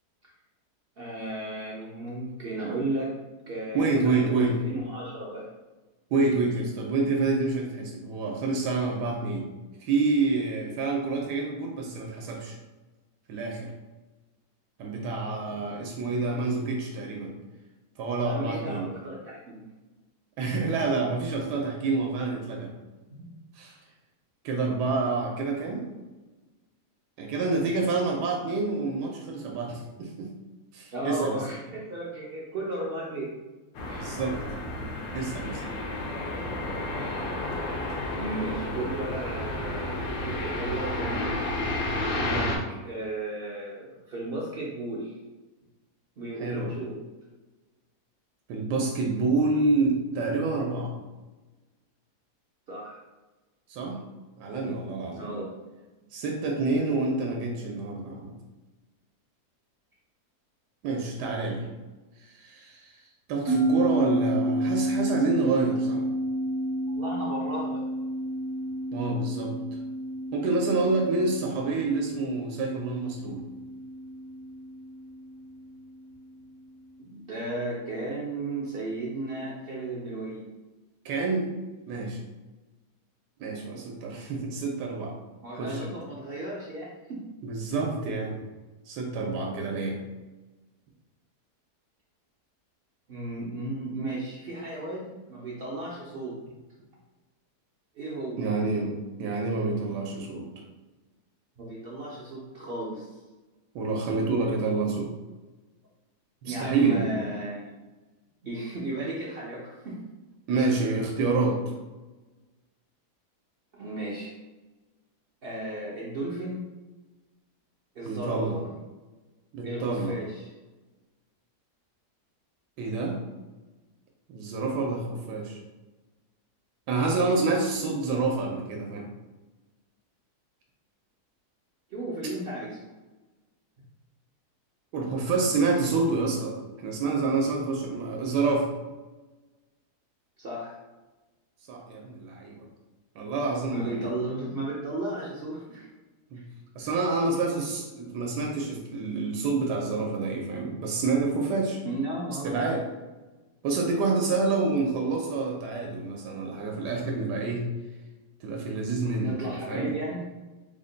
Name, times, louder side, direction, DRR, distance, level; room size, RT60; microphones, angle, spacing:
voice 1, 1.0-3.1 3.5-5.5 15.5-15.6 18.2-19.6 30.9-33.3 33.8-34.1 38.1-41.3 42.0-42.5 42.8-45.1 46.2-47.0 52.7-53.0 55.2-55.6 67.0-67.8 77.0-80.5 85.4-87.2 93.1-96.4 97.9-98.4 101.6-103.2 106.4-107.7 108.4-110.0 113.7-114.3 115.4-116.6 117.9-118.6 119.6-120.5 131.9-132.8 140.4-140.7 143.6-145.9 146.3-146.4 151.8-152.8 159.1-160.2, right 2 dB, 65° right, -5 dB, 0.5 m, -34 dB
voice 2, 3.7-4.6 6.1-9.5 9.8-12.6 13.3-13.7 14.8-17.3 18.0-18.9 20.4-22.7 23.6-23.8 24.4-25.8 27.2-30.3 30.7-31.4 33.9-34.4 35.1-35.6 42.2-42.6 46.4-46.7 48.5-50.9 53.7-54.0 54.4-55.3 56.1-58.3 60.8-61.7 62.2-63.0 63.3-66.0 68.9-69.5 70.3-73.4 81.0-81.5 81.9-82.2 83.4-85.1 85.6-86.0 87.4-88.4 88.9-90.0 98.4-100.5 103.7-105.1 106.4-107.1 110.5-111.6 118.1-118.6 119.5-120.1 122.8-123.2 124.3-125.6 126.9-129.1 134.9-138.7 141.7-142.6 143.1-144.1 146.3-146.4 146.8-151.8 152.4-152.8 153.6-157.7 158.4-159.9, right 3 dB, 85° right, 0 dB, 1.2 m, -28 dB
sound 1, 33.7-42.6, left 1 dB, 80° left, 1.2 m, -31 dB
sound 2, 63.5-76.2, right 1 dB, 60° left, 0.8 m, -30 dB
3.5 x 2.1 x 3.8 m, 1.2 s
omnidirectional pair, 1.7 m